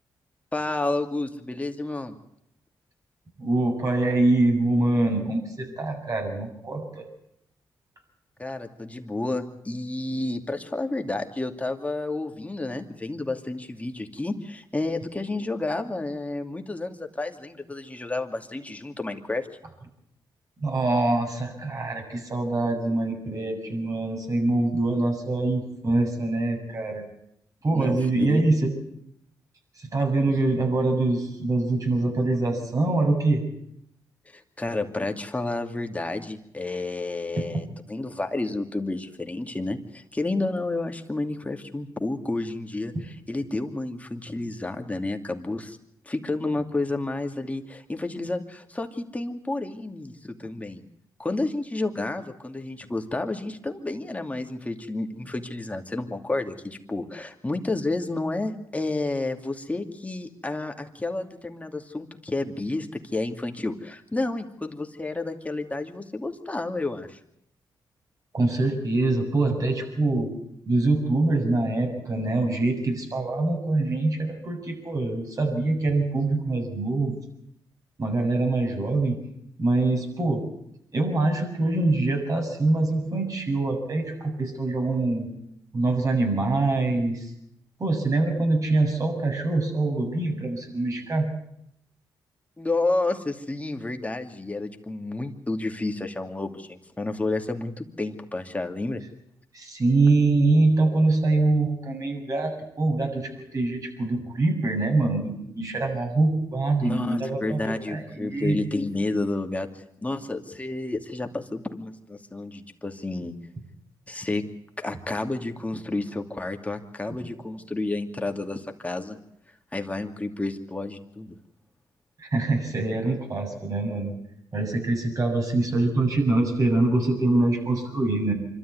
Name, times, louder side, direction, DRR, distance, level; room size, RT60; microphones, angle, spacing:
voice 1, 0.5-2.1 8.4-19.5 27.7-28.4 34.3-45.8 46.1-50.8 51.2-67.2 92.6-99.0 106.8-113.3 114.1-114.4 114.8-119.2 119.7-121.3, left 2 dB, 15° left, 5 dB, 2.7 m, -30 dB
voice 2, 3.4-7.1 20.6-27.0 27.6-28.7 29.8-33.4 37.4-37.5 68.3-70.3 70.7-77.2 78.0-79.2 79.6-80.4 80.9-85.3 85.7-87.3 87.8-91.3 99.5-108.6 122.2-124.2 124.5-128.3, right 2 dB, 45° right, 2 dB, 7.5 m, -24 dB
25.5 x 13.0 x 9.7 m, 0.75 s
cardioid pair, 65°, 8 cm